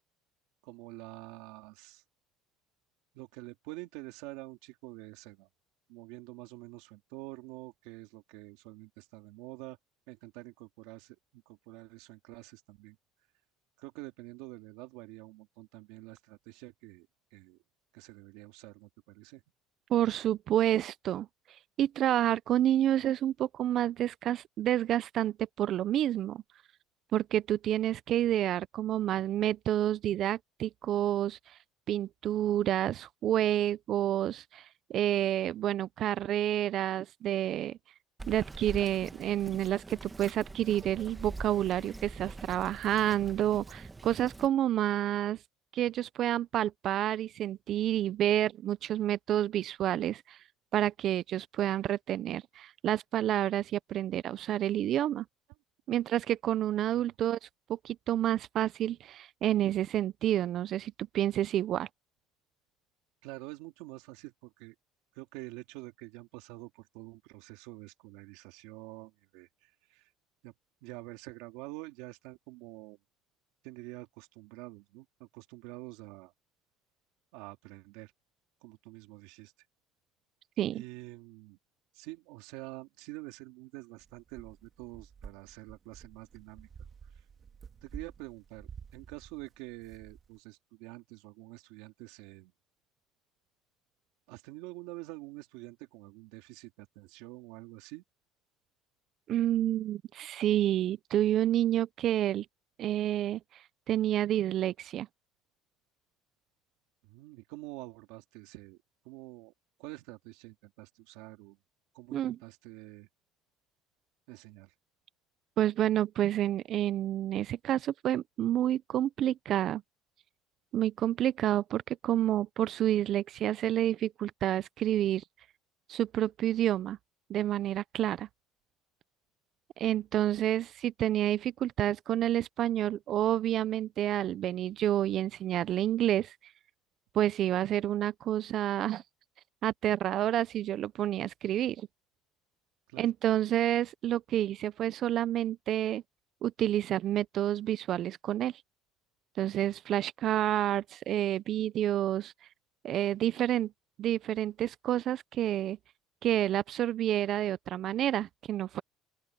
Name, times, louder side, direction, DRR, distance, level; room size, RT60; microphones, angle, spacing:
voice 1, 0.6-2.0 3.1-5.5 5.9-9.8 10.1-13.0 13.8-17.6 17.9-19.4 56.9-57.1 63.2-64.7 65.1-70.1 70.4-70.5 70.8-73.0 73.6-76.3 77.3-78.1 78.6-79.5 80.7-81.6 81.9-86.7 87.8-92.5 94.3-98.0 107.0-108.8 109.0-109.5 109.8-111.6 111.9-113.1 114.3-114.7 142.9-143.1, right 21 dB, 85° right, 3.1 m, -47 dB
voice 2, 19.9-21.3 21.8-26.4 27.1-31.4 31.9-37.8 38.3-45.4 45.7-50.4 50.7-55.2 55.9-57.4 57.7-61.9 80.6-80.8 99.3-102.5 102.8-103.4 103.9-105.1 112.1-112.4 115.6-119.8 120.7-125.2 125.9-127.0 127.3-128.3 129.8-136.3 137.1-139.0 139.6-141.9 143.0-146.0 146.4-148.5 149.4-152.3 152.8-153.7 154.0-155.8 156.2-158.8, right 12 dB, 50° right, 0.4 m, -29 dB
Bird vocalization bird call bird song, 38.2-44.5, right 3 dB, 15° right, 1.6 m, -44 dB
sound 1, 84.0-90.4, right 7 dB, 35° right, 1.9 m, -50 dB
open air
cardioid pair, 120°, 0 cm